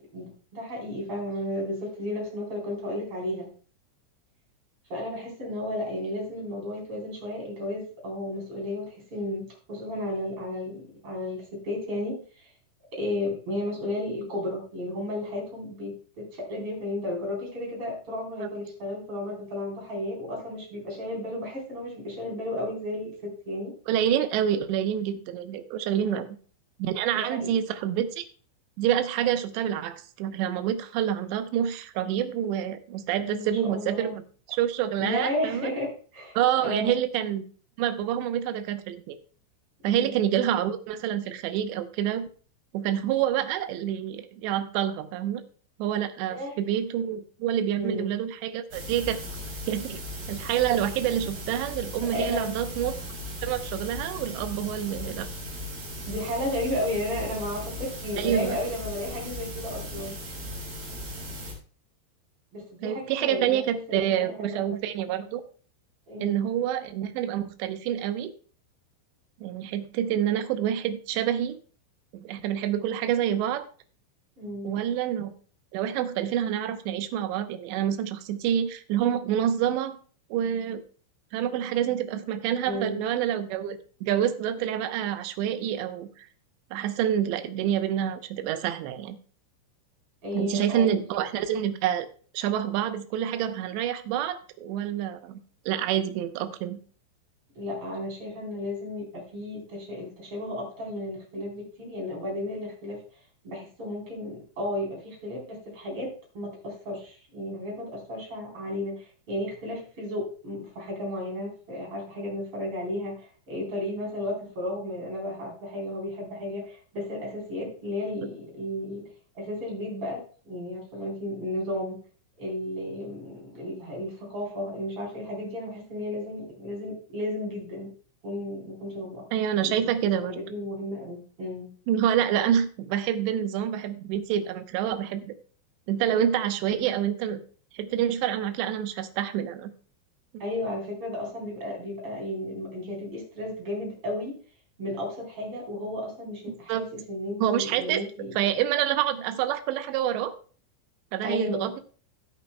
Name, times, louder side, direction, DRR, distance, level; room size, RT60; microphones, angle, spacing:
voice 1, 0.1-3.5 4.9-12.5 12.9-23.7 26.0-26.2 27.1-27.5 33.2-34.1 35.0-37.0 39.8-40.2 46.3-46.5 47.7-48.1 52.1-52.6 56.1-60.2 62.5-63.6 63.9-64.8 66.1-66.4 74.4-74.7 82.7-83.0 90.2-90.9 97.6-103.0 103.4-119.1 119.3-122.0 122.4-127.9 128.2-129.3 129.6-131.7 140.4-144.4 144.8-148.6 151.2-151.7, left 1 dB, 30° right, -1 dB, 4.4 m, -33 dB
voice 2, 23.9-26.2 26.8-28.2 28.8-34.2 34.5-35.7 36.3-37.4 37.8-39.2 39.8-42.3 42.7-45.4 45.8-49.2 49.7-50.0 50.3-52.9 53.4-55.3 58.2-58.6 62.8-65.4 66.2-68.3 69.4-71.6 72.1-73.7 74.6-75.3 75.7-80.0 80.3-80.8 81.3-86.3 86.7-89.2 90.3-92.1 92.3-96.8 129.3-130.4 131.9-135.3 135.9-137.4 137.7-139.7 146.7-146.8 147.4-148.0 148.4-150.3 151.1-151.8, right 10 dB, 80° right, 9 dB, 2.8 m, -27 dB
sound 1, 48.7-61.5, left 1 dB, 50° right, 5.0 m, -37 dB
16.0 x 8.4 x 2.2 m, 0.41 s
omnidirectional pair, 5.5 m